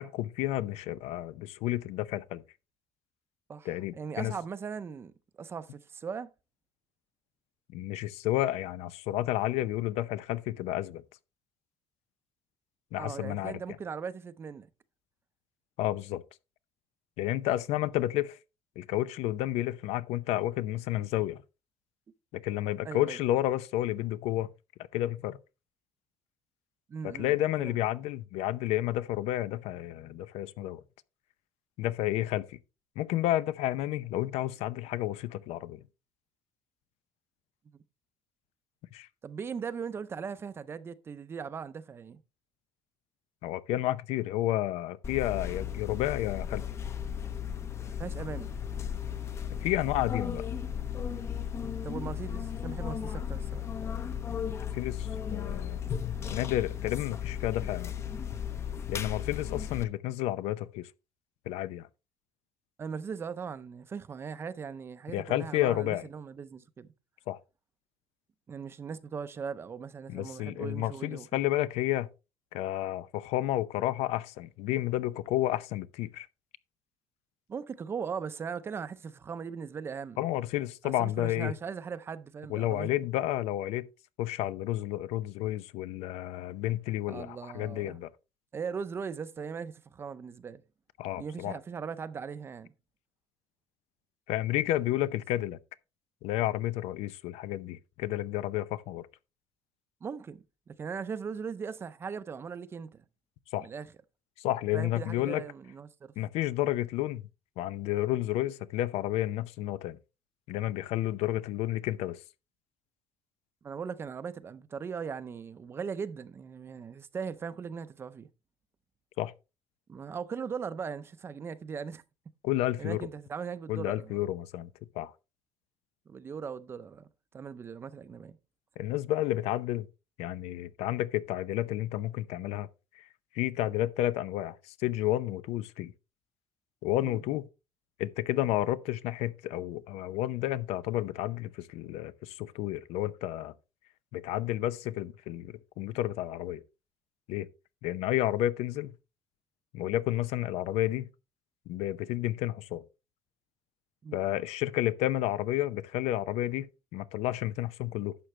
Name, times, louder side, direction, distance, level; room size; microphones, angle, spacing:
voice 1, 0.0-2.4 3.7-4.3 7.7-11.0 12.9-13.6 15.8-16.2 17.2-18.4 18.8-21.4 22.3-24.5 24.9-25.4 27.0-30.8 31.8-32.6 33.0-35.8 38.9-39.1 43.4-46.6 49.6-50.4 54.7-55.8 56.3-57.9 58.9-60.9 61.5-61.9 65.1-66.1 67.3-67.4 70.1-72.1 72.5-76.3 80.2-81.5 82.5-83.9 84.2-88.1 91.0-91.6 94.3-95.6 96.2-99.1 103.5-103.7 104.4-105.4 106.2-107.2 107.6-110.0 110.5-112.2 119.2-119.3 122.4-123.1 123.7-124.7 124.9-125.1 128.8-129.9 130.2-132.7 133.0-133.1 133.3-135.9 136.8-137.4 138.0-143.5 144.1-146.6 147.3-147.5 147.8-148.9 149.7-151.1 151.7-152.8 154.1-158.2, left 14 dB, 90° left, 0.7 m, -31 dB
voice 2, 3.5-5.1 5.4-6.3 13.0-14.7 22.8-23.2 26.9-27.8 39.2-42.2 48.0-48.5 51.6-53.7 62.8-66.9 68.5-71.4 77.5-80.2 80.8-82.9 87.1-88.0 88.5-90.6 91.2-92.7 95.4-95.5 100.0-103.0 103.6-103.9 104.7-106.1 113.6-118.3 119.9-122.0 122.8-124.2 126.1-127.1 127.3-128.4 137.0-137.2 154.0-154.2, right 6 dB, 25° right, 0.6 m, -39 dB
sound 1, 45.0-59.8, left 8 dB, 25° left, 0.7 m, -35 dB
11.5 x 7.5 x 3.2 m
cardioid pair, 180°, 10 cm